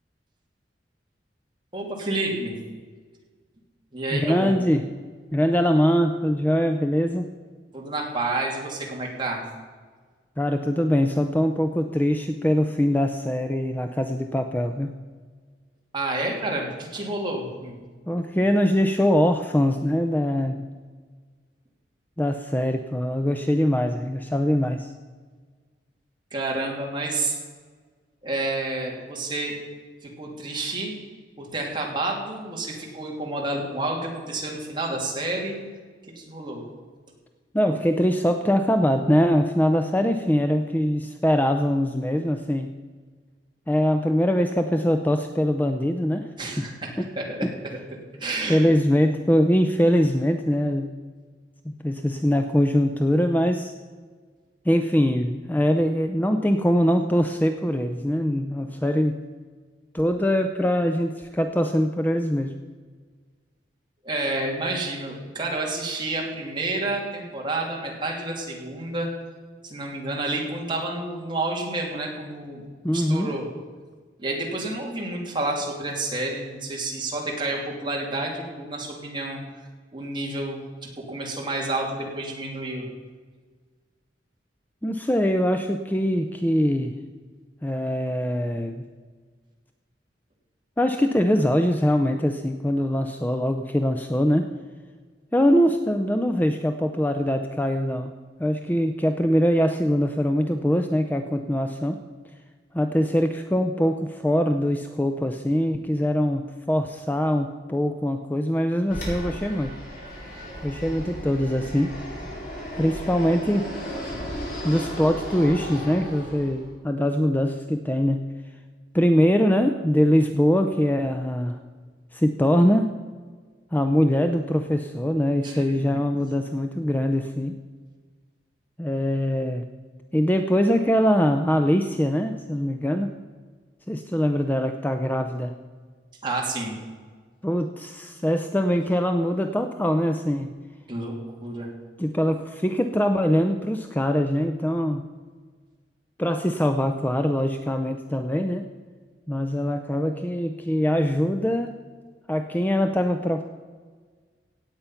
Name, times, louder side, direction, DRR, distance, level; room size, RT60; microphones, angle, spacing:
voice 1, 1.7-2.6 3.9-4.5 7.7-9.4 15.9-17.8 26.3-27.4 28.2-29.5 30.0-30.9 31.4-35.6 36.2-36.6 46.4-47.6 48.2-48.7 64.0-69.1 69.6-73.5 74.2-79.4 79.9-82.9 125.4-126.0 136.2-136.8 140.9-141.1 141.4-141.7, right 2 dB, 25° right, -1 dB, 2.9 m, -29 dB
voice 2, 4.1-4.9 5.3-7.3 10.4-14.9 18.1-20.7 22.2-24.9 37.5-42.7 43.7-46.3 46.6-46.7 47.0-47.1 47.4-47.5 48.5-50.9 51.6-53.7 54.7-59.2 59.9-62.5 72.8-73.3 84.8-86.9 87.6-88.8 90.8-94.5 95.3-98.1 98.4-102.0 102.7-109.8 110.6-112.0 112.8-113.7 114.6-118.3 118.9-121.6 122.1-122.9 123.7-127.6 128.8-129.6 130.1-133.1 133.9-135.5 137.4-140.5 142.0-145.1 146.2-148.7 149.3-151.7 152.3-153.4, equal, 10° left, 6 dB, 0.6 m, -23 dB
Fixed-wing aircraft airplane, 108.9-116.7, equal, 55° left, 5.0 m, -35 dB
17.0 x 8.4 x 5.8 m, 1.5 s
head